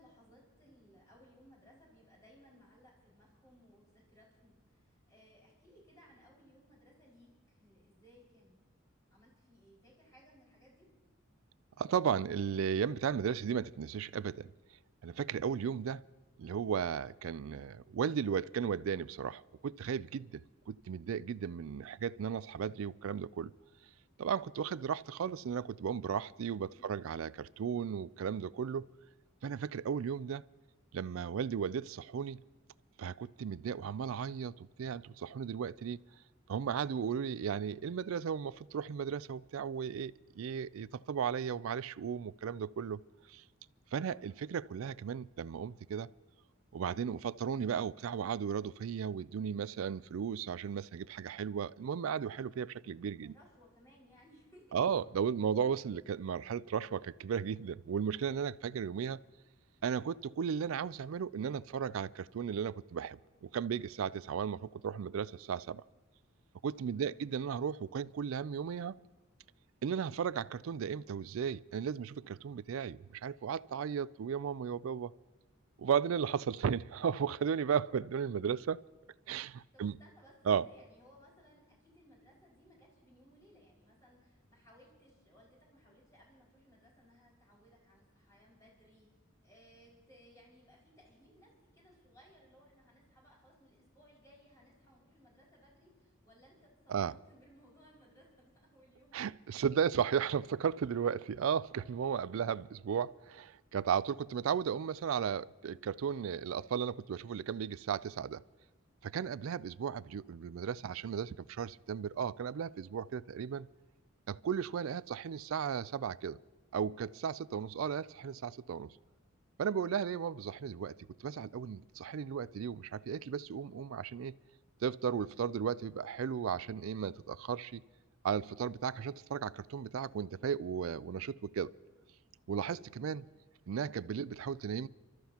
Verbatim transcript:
لحظات اول يوم مدرسه بيبقى دايما معلق في دماغهم وفي ذاكرتهم. احكي لي كده عن اول يوم مدرسه ليك، ازاي كان؟ عملت فيه ايه؟ فاكر حاجه من الحاجات دي؟ آه طبعًا، الأيام بتاع المدرسة دي ما تتنساش أبدًا. أنا فاكر أول يوم ده اللي هو كان والدي اللي ود كان ودّاني بصراحة، وكنت خايف جدًا، كنت متضايق جدًا من حكاية إن أنا أصحى بدري والكلام ده كلّه. طبعًا كنت واخد راحتي خالص، إن أنا كنت باقوم براحتي وباتفرّج على كرتون والكلام ده كلّه. فأنا فاكر أول يوم ده لمّا والدي ووالدتي صحّوني، فكنت متضايق وعمّال أعيّط وبتاع، "أنتم بتصحّوني دلوقتي ليه؟" فهُم قعدوا يقولوا لي يعني المدرسة والمفروض تروح المدرسة وبتاع وإيه، ي يطبطبوا عليّا ومعلش قوم والكلام ده كلّه. فأنا الفكرة كلّها كمان لمّا قُمت كده وبعدين وفطّروني بقى وبتاع وقعدوا يرادوا فيّا ويدّوني مثلًا فلوس عشان مثلًا أجيب حاجة حلوة، المهم قعدوا يحايلوا فيّا بشكل كبير جدًا. الرشوه كمان يعني. آه، ده الموضوع وصل لك مرحلة رشوة كانت كبيرة جدًا، والمشكلة إن أنا فاكر يوميها أنا كنت كل اللي أنا عاوز أعمله إن أنا أتفرّج على الكرتون اللي أنا كنت باحبه، وكان بييجي الساعة تسعة وأنا المفروض كنت أروح المدرسة الساعة سبعة، فكنت متضايق جدًا إن أنا هاروح وكان كل هَمّي يوميها إن أنا هاتفرّج على الكرتون ده إمتى وإزاي، أنا لازم أشوف الكرتون بتاعي ومش عارف وقعدت أعيّط ويا ماما يا بابا، وبعدين إيه اللي حصل تاني وخدوني بقى ودّوني المدرسة. طب إمم، استنى بس كده، آه. يعني هو مثلًا أكيد المدرسة دي ما جاتش بين يوم وليلة، يعني مثلًا ما حاولتش والدتك ما حاولتش قبل ما تروح المدرسة إنها تعوّدك على الصحيان بدري، آآ ت يعني يبقى في تأهيل نفسي كده صغير، اللي هو إحنا هنصحى بقى خلاص من الأسبوع الجاي هنصحى ونروح المدرسة بدري، والّا أنت آه. اتصدمت من موضوع المدرسة ده أول يوم؟ تصدّقي صحيح أنا افتكرت دلوقتي، آه، كان ماما قبلها بأسبوع كانت على طول كنت متعوّد أقوم مثلًا على الكرتون الأطفال اللي أنا كنت باشوفه اللي كان بييجي الساعة تسعة ده، فكان قبلها بأسبوع قبل يو قبل المدرسة عشان المدرسة كانت في شهر سبتمبر آه، كان قبلها بأسبوع كده تقريبًا، كانت كل شوية ألاقيها تصحّيني الساعة سبعة كده أو كانت الساعة ستة ونص آه، ألاقيها تصحّيني الساعة ستة ونص فأنا باقول لها: "ليه يا ماما بتصحّيني دلوقتي؟" كنت بازعل أوي إن بتصحّيني دلوقتي ليه ومش عارف إيه، قالت لي: "بس قوم، قوم عشان إيه، تفطر والفطار دلوقتي بيبقى حلو عشان إيه، ما تتأخّرش على الفطار بتاعك عشان تتفرّج على الكرتون بتاعك وأنت فايق و ونشيط وكده." ولاحظت كمان إنها كانت بالليل بتحاول تنيّمني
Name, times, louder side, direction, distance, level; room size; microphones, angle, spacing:
voice 1, 0.0-8.6 9.1-10.9 26.6-26.9 53.2-54.7 66.9-67.2 79.7-89.1 89.4-99.2 99.5-99.6 133.0-133.4, equal, 15° left, 5.3 m, -63 dB
voice 2, 11.8-14.5 15.0-16.0 16.4-20.4 20.7-23.5 24.2-28.9 29.4-30.4 30.9-32.4 33.0-36.0 36.5-43.0 43.3-43.4 43.9-46.1 46.7-53.3 54.7-59.2 59.8-65.8 66.6-68.9 69.8-75.1 75.8-78.8 79.3-80.0 80.5-80.7 96.9-97.1 99.1-108.4 109.0-113.7 114.3-116.4 116.7-118.9 119.6-121.0 121.2-124.4 124.8-127.8 128.2-131.7 132.5-133.3 133.7-134.9, right 7 dB, 90° right, 0.4 m, -35 dB
29.5 x 13.5 x 2.9 m
head